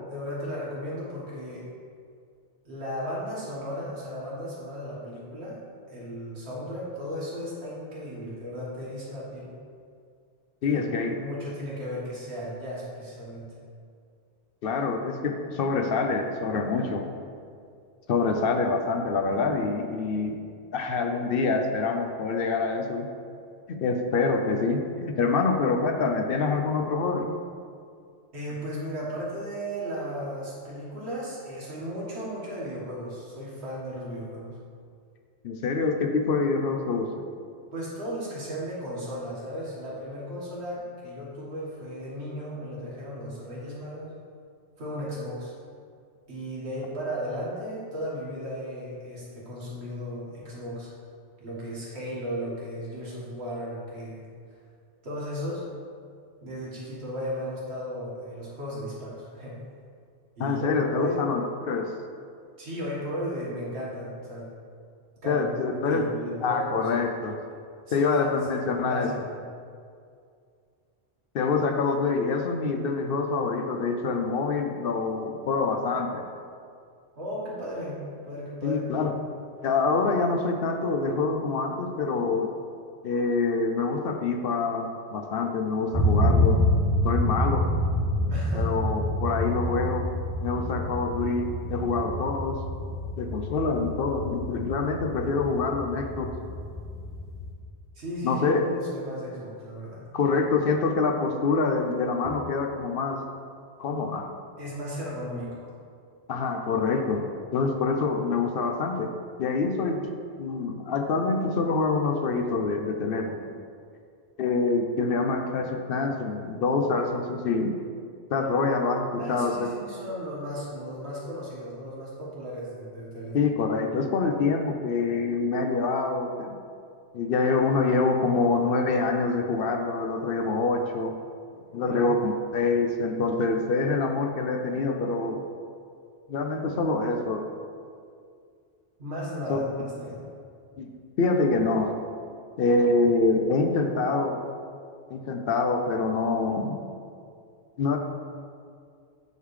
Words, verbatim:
De verdad te la recomiendo porque la banda sonora, o sea, la banda sonora de la película, el soundtrack, todo eso está increíble, de verdad te eriza la piel. Sí, es que Y hay, mucho tiene que ver que sea jazz precisamente. claro, es que sobresale sobre mucho, sobresale bastante, la verdad, y, y algún día esperamos poder llegar a eso. Espero que sí. Hermano, pero cuéntame, ¿tienes algún otro hobby? Eh, pues mira, aparte de las películas, eh, soy mucho, mucho de videojuegos. Soy fan de los videojuegos. ¿En serio? ¿Qué tipo de videojuegos te gustan? Pues todos los que sean de consola, ¿sabes? La primera consola que yo tuve fue de niño, me la trajeron los Reyes Magos. Fue un Xbox. Y de ahí para adelante, toda mi vida he este, consumido Xbox. Lo que es Halo, lo que es Gears of War, lo que... Todos esos, desde chiquito, vaya, me han gustado eh, los juegos de disparos. Ah, ¿en Y serio? ¿Te gustan hoy, los shooters? sí, hoy por hoy eh, me encantan. O sea, ¿Qué- Call of tú eres- Duty, Ah, todos. correcto. Te iba a Sí, después es un mencionar eso. clásico. ¿Te gusta Call of Duty? Eso es mi, de mis juegos favoritos. De hecho, el móvil lo juego bastante. Oh, qué padre, qué padre, qué Sí, padre. claro. Ya- Ahora ya no soy tanto de juegos como antes, pero eh, me gusta FIFA bastante, me gusta jugarlo. Soy malo, pero por ahí lo juego. Me gusta Call of Duty, he jugado todos, de consola y todo. Realmente prefiero jugarlo en Xbox. Sí, sí, No sé, sí, yo también soy más de Xbox, la verdad. correcto, siento que la postura de, de la mano queda como más cómoda. Es más ergonómico. Ajá, correcto. Entonces por eso me gusta bastante. De ahí soy, mm, actualmente solo juego unos jueguitos de, de teléfono eh, que se llaman Clash of Clans o Dosas, no sé si Clash Royale lo has Ah, sí, sí, escuchado. sí, son los más, como los más conocidos, ¿no? Los más populares de, de Sí, teléfono. correcto. Es por el tiempo que me ha llevado. Y ya llevo, uno llevo como nueve años de jugarlo, el otro llevo ocho, el otro llevo como seis. Entonces es el amor que le he tenido, pero realmente solo eso. Más nada, So- más nada. Fíjate que no. Eh, he intentado, he intentado, pero no, no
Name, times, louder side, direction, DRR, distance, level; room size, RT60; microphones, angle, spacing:
voice 1, 0.1-1.7 2.6-5.6 5.9-9.5 10.7-13.5 28.3-34.6 37.7-44.1 44.8-45.5 46.3-50.9 51.4-54.2 55.0-55.6 56.4-59.6 60.4-61.3 62.6-64.5 65.2-66.9 67.9-69.4 77.1-78.8 88.3-88.8 97.9-100.0 102.2-102.3 104.6-105.7 119.2-123.5 131.8-132.1 139.0-140.2, equal, 65° right, -6 dB, 1.8 m, -35 dB
voice 2, 10.6-11.2 14.6-17.1 18.1-20.4 20.7-23.1 23.7-27.3 35.4-37.1 60.4-61.9 65.3-66.1 66.4-67.4 67.9-69.1 71.3-76.2 78.6-79.1 79.6-82.5 83.0-86.6 87.0-87.6 88.5-90.1 90.4-92.6 93.2-96.3 98.2-98.6 100.1-103.2 103.8-104.3 106.3-107.2 107.5-109.1 109.4-110.1 110.4-113.6 114.4-117.7 118.3-119.6 123.3-126.6 127.1-131.1 131.6-135.4 136.3-137.4 139.5-139.6 140.8-140.9 141.2-141.9 142.6-144.4 145.1-146.8 147.8-148.0, left 4 dB, 60° left, 4 dB, 0.7 m, -26 dB
sound 1, 85.9-97.5, left 1 dB, 15° right, 0.6 m, -27 dB
9.1 x 3.8 x 3.2 m, 2.3 s
omnidirectional pair, 1.2 m